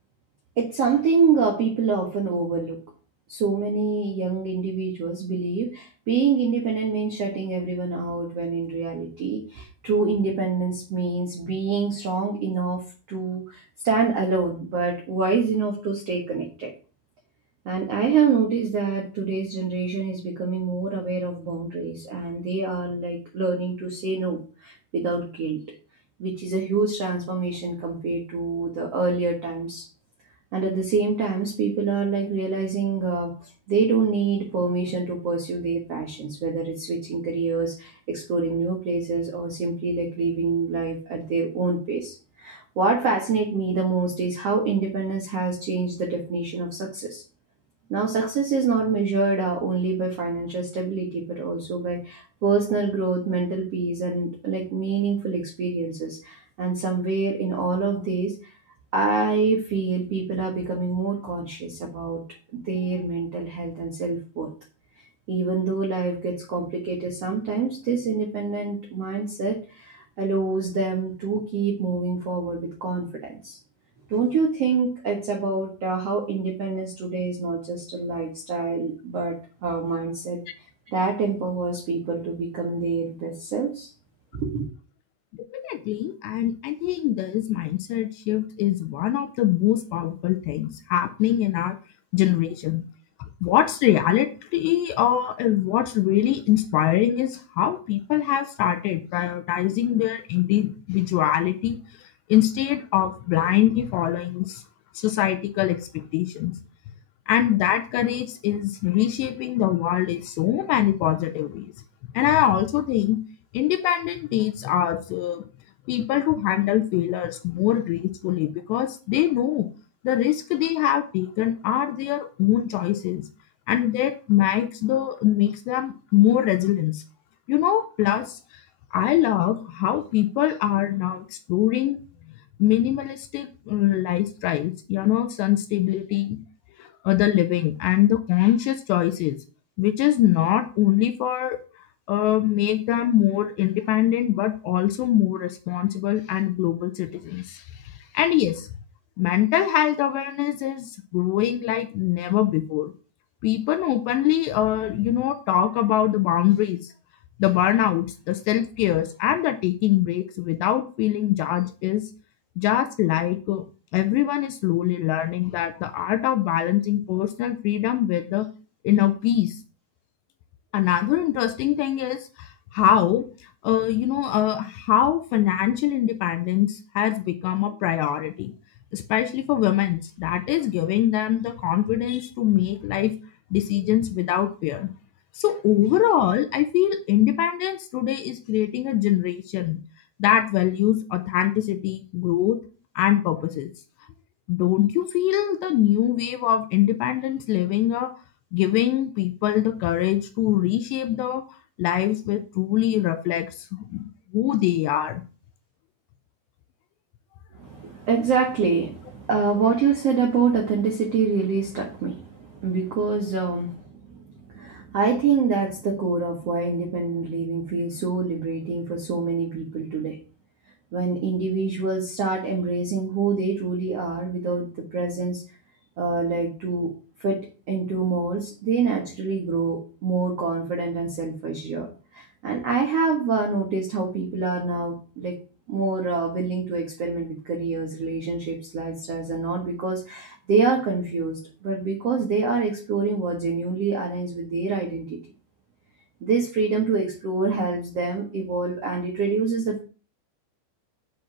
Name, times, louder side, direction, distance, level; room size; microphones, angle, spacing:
voice 1, 0.6-2.8 3.3-16.7 17.6-25.6 26.2-29.9 30.5-33.3 33.7-47.2 47.9-58.5 58.9-62.2 62.5-64.5 65.3-73.6 74.1-79.4 79.6-80.4 80.9-83.9 84.3-84.6 207.6-214.2 214.5-220.2 220.9-225.4 226.0-226.9 227.2-235.3 235.7-245.2 246.2-249.8, right 4 dB, 70° right, 1.4 m, -26 dB
voice 2, 85.5-91.8 92.1-92.8 93.4-101.8 102.3-104.6 104.9-106.5 107.3-111.7 112.1-113.2 113.5-115.4 115.9-119.7 120.0-123.2 123.7-127.0 127.5-128.4 128.9-132.0 132.6-136.4 136.8-139.4 139.8-141.6 142.1-147.6 148.1-148.7 149.2-152.9 153.4-156.9 157.4-162.0 162.6-163.6 163.9-168.5 168.8-169.6 170.7-173.3 173.6-178.5 178.9-183.1 183.5-184.9 185.4-189.8 190.2-192.6 193.0-193.7 194.5-198.1 198.5-201.4 201.8-205.2, left 13 dB, 85° left, 2.6 m, -23 dB
8.4 x 5.2 x 7.3 m
omnidirectional pair, 5.5 m